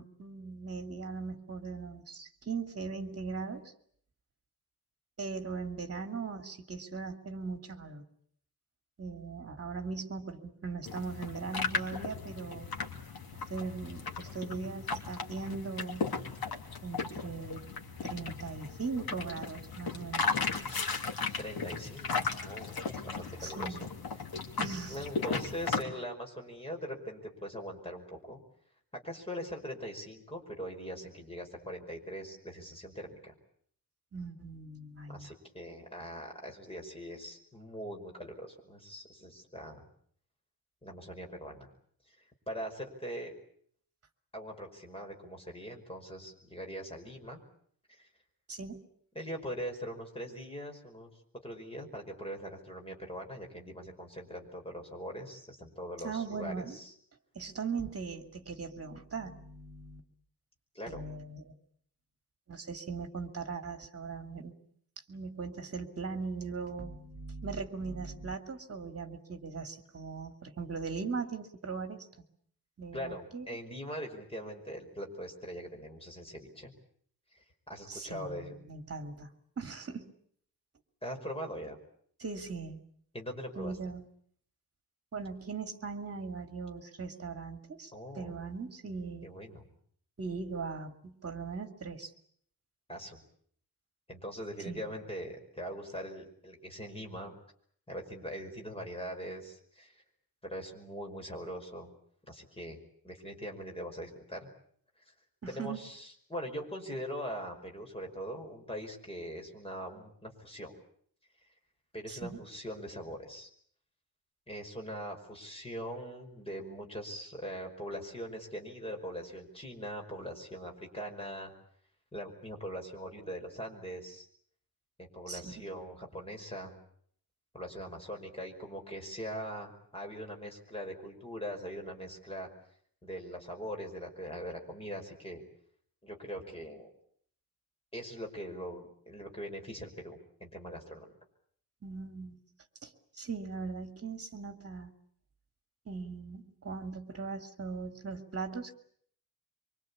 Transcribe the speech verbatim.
media a lo mejor de unos quince veinte grados, pero en verano sí que suele hacer mucho calor. Eh, ahora mismo, por ejemplo, no estamos en verano todavía, pero el- estos días está haciendo entre treinta y cinco grados más o menos. treinta y cinco. Ah, bastante caluroso. Sí. Entonces, en la Amazonía de repente puedes aguantar un poco. Acá suele ser treinta y cinco, pero hay días en que llega hasta cuarenta y tres de sensación térmica. Mm, vaya. Así que ah, esos días sí es muy, muy caluroso. Es- Esa es la, la Amazonía peruana. Para hacerte algo aproximado de cómo sería, entonces llegarías a Lima. Sí. En Lima podría estar unos tres días, unos cuatro días, para que pruebes la gastronomía peruana, ya que en Lima se concentran todos los sabores, están todos Ah, los bueno, lugares. eso también te, te quería preguntar. Claro. Eh, no sé si me contarás ahora, me, me cuentas el plan y luego me recomiendas platos o ya me quieres así como, por ejemplo, de Lima tienes que probar esto. De Claro, aquí, en Lima definitivamente el plato estrella que tenemos es el ceviche. ¿Has escuchado sí, de... me encanta. ¿Has probado ya? Sí, sí, ¿En dónde lo he probaste? ido. Bueno, aquí en España hay varios restaurantes Oh, peruanos qué y, bueno. y he ido a por lo menos tres. Asu. Entonces Sí, definitivamente te va a gustar el, el que es en Lima. Hay distintas, hay distintas variedades, pero es muy, muy sabroso. Así que definitivamente te vas a disfrutar. Tenemos, bueno, yo considero a Perú sobre todo un país que es una, una fusión, pero es una sí, fusión de sabores. Es una fusión de muchas eh, poblaciones que han ido, la población china, población africana, la misma población oriunda de los Andes, eh, sí. población japonesa, población amazónica, y como que se ha, ha habido una mezcla de culturas, ha habido una mezcla de los sabores, de la, de la comida, así que yo creo que eso es lo que, lo, lo que beneficia al Perú en tema gastronómico. Mm, sí, la verdad es que se nota en cuando pruebas los, los platos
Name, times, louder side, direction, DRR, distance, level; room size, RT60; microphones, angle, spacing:
voice 1, 0.0-3.7 5.2-8.0 9.0-12.7 13.3-16.0 16.8-17.6 18.0-20.3 23.4-24.0 24.6-25.0 34.1-35.3 48.5-48.8 56.0-56.8 57.3-60.1 60.9-61.5 62.5-64.5 65.1-72.1 72.8-73.5 77.9-80.1 82.2-82.8 83.6-84.1 85.1-89.3 90.2-92.1 94.7-94.8 105.4-105.8 112.1-112.4 125.3-125.6 141.8-142.4 142.8-144.9 145.9-148.7, right 4 dB, 40° right, 6 dB, 2.6 m, -39 dB
sound 1, 10.8-25.8, left 4 dB, 70° left, 3.2 m, -36 dB
voice 2, 21.4-22.1 22.4-23.9 24.9-28.4 28.9-33.2 35.1-39.9 40.8-41.7 42.1-43.3 44.3-47.4 48.0-48.1 49.1-51.1 51.4-56.9 60.7-61.0 72.9-76.7 77.3-78.6 81.0-81.8 83.1-83.7 87.9-88.4 89.2-89.7 92.9-93.2 94.1-97.4 97.9-100.0 100.4-101.9 102.3-102.8 103.0-104.5 105.1-105.2 105.5-110.7 111.9-113.5 114.5-121.5 122.1-124.3 125.0-126.8 127.5-132.5 133.0-135.4 136.0-136.9 137.9-141.1, equal, 15° left, 3 dB, 5.4 m, -42 dB
25.0 x 24.5 x 8.6 m, 0.63 s
wide cardioid pair, 160°, 38 cm